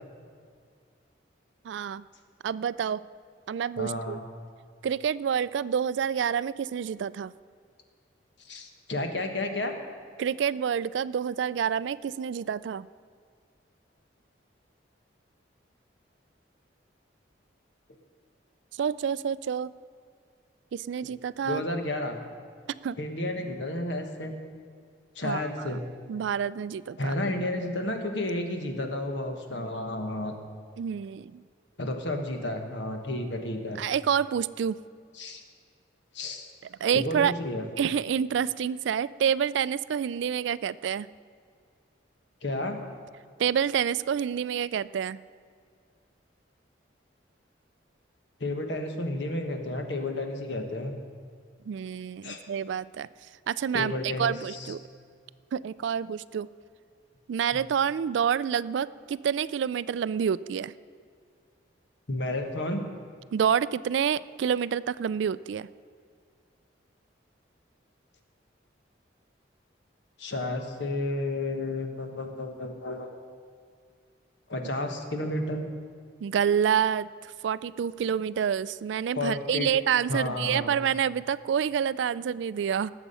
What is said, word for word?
हाँ, अब बताओ। अब मैं पूछती हूँ। हाँ। क्रिकेट वर्ल्ड कप दो हज़ार ग्यारह में किसने जीता था? क्या क्या क्या क्या? क्रिकेट वर्ल्ड कप दो हज़ार ग्यारह में किसने जीता था? सोचो सोचो, किसने जीता था? दो हज़ार ग्यारह इंडिया ने जीता था शायद से। शायद से। हाँ, भारत ने जीता है था। ना, इंडिया ने जीता ना, क्योंकि एक ही जीता था वो उसका। हाँ। हम्म। तब से अब जीता है। हाँ ठीक है ठीक है। एक और पूछती हूँ। एक थोड़ा पूछ लिया। इंटरेस्टिंग सा है। टेबल टेनिस को हिंदी में क्या कहते हैं? क्या? टेबल टेनिस को हिंदी में क्या कहते हैं? टेबल टेनिस को हिंदी में कहते हैं यार, टेबल टेनिस ही कहते हैं। हम्म, सही बात है। अच्छा, मैं अब टेबल एक और टेनिस। पूछती हूँ। एक और पूछती हूँ। मैराथन दौड़ लगभग कितने किलोमीटर लंबी होती है? मैराथन। दौड़ कितने किलोमीटर तक लंबी होती है? शायद से पचास किलोमीटर। गलत। Forty two kilometres. मैंने भले ही फोर्टी। लेट आंसर दिए है, पर हाँ। मैंने अभी तक कोई गलत आंसर नहीं दिया।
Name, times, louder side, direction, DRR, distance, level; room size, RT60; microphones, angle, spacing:
voice 1, 1.6-2.0 2.4-3.0 3.5-4.2 4.8-7.3 10.2-12.9 18.7-19.7 20.7-21.6 22.8-23.0 25.2-25.4 26.1-27.1 30.8-31.4 33.8-34.8 36.8-37.3 37.8-41.1 43.4-45.2 51.7-53.1 53.5-54.8 55.5-56.5 57.3-60.7 63.3-65.7 76.2-82.9, right 8 dB, 70° right, 18 dB, 0.3 m, -28 dB
voice 2, 3.8-4.2 8.4-9.7 21.4-22.2 23.0-24.3 25.1-25.8 27.0-30.3 31.8-33.8 35.2-35.4 36.1-36.5 36.9-37.7 42.4-42.8 48.4-50.9 52.2-52.4 53.7-54.7 62.1-62.8 70.2-73.1 74.5-75.7 79.1-79.7 80.1-80.7, left 1 dB, 70° left, 4 dB, 1.4 m, -31 dB
19.0 x 7.4 x 5.5 m, 2.1 s
head